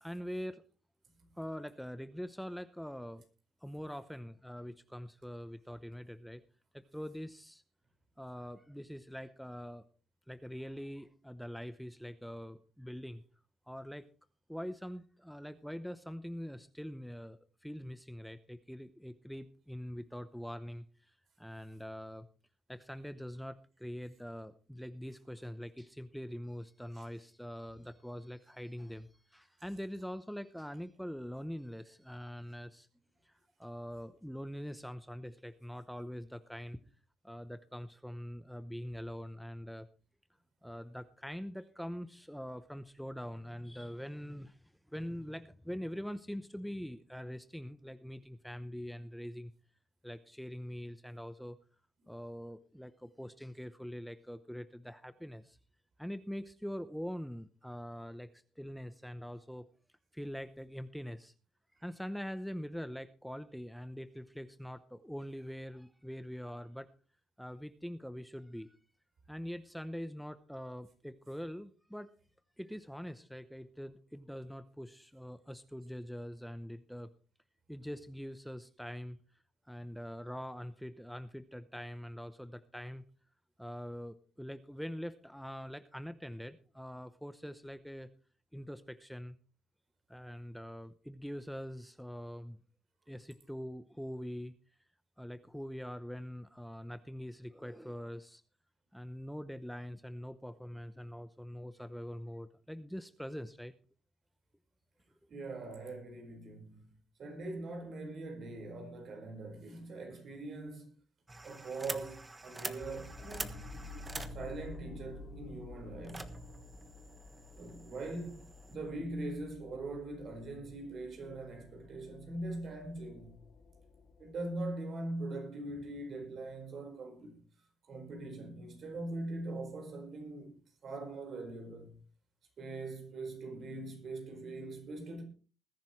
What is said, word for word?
and where uh, like uh, regrets are like uh, uh, more often uh, which comes uh, without invited, right? Like through this uh, this is like uh, like really uh, the life is like a building, or like why some uh, like why does something uh, still uh, feels missing, right? Like it, it creep in without warning. And uh, like Sunday does not create uh, like these questions, like it simply removes the noise uh, that was like hiding them. And there is also like unequal loneliness, and as uh, loneliness on Sundays, like not always the kind uh, that comes from uh, being alone, and uh, uh, the kind that comes uh, from slow down. And uh, when when like when everyone seems to be uh, resting, like meeting family and raising, like sharing meals, and also uh, like uh, posting carefully, like uh, curated the happiness. And it makes your own uh, like stillness and also feel like like emptiness. And Sunday has a mirror like quality, and it reflects not only where where we are, but uh, we think we should be. And yet Sunday is not uh, a cruel, but it is honest. Like it it does not push uh, us to judge us, and it uh, it just gives us time, and uh, raw unfit unfiltered time, and also the time uh, like when left uh, like unattended uh, forces like a introspection. And uh, it gives us uh, a sit to who we uh, like who we are when uh, nothing is required for us, and no deadlines and no performance and also no survival mode, like just presence, right? Yeah, I agree with you. Sunday is not merely a day on the calendar, it's an experience, a pause, a mirror, and a silent teacher in human life. While the week races forward with urgency, pressure, and expectations, Sunday stands still. It does not demand productivity, deadlines, or com- competition. Instead of it, it offers something far more valuable: space, space to breathe, space to feel, space to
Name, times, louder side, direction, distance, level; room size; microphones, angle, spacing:
voice 1, 0.0-0.6 1.4-3.2 3.6-6.4 6.7-7.6 8.2-9.8 10.3-13.2 13.7-14.1 14.5-22.3 22.7-32.9 33.2-33.3 33.6-36.8 37.2-39.9 40.6-44.6 44.9-49.5 50.0-51.6 52.1-55.6 56.0-59.7 60.1-61.3 61.8-66.9 67.4-68.8 69.3-72.1 72.6-77.1 77.7-79.2 79.7-83.0 83.6-88.1 88.5-89.4 90.1-92.6 93.1-94.6 95.2-98.4 98.9-103.7 105.2-105.3, equal, ahead, 0.8 m, -44 dB
voice 2, 105.3-106.9 107.2-110.9 111.4-113.6 114.3-116.3 117.6-123.4 124.2-127.4 127.9-130.6 130.8-131.9 132.6-135.2, right 2 dB, 60° right, 4.8 m, -42 dB
sound 1, 111.3-118.8, right 2 dB, 20° right, 1.4 m, -46 dB
sound 2, 112.8-124.7, left 3 dB, 55° left, 2.4 m, -51 dB
20.5 x 10.5 x 3.2 m
cardioid pair, 90°, 0 cm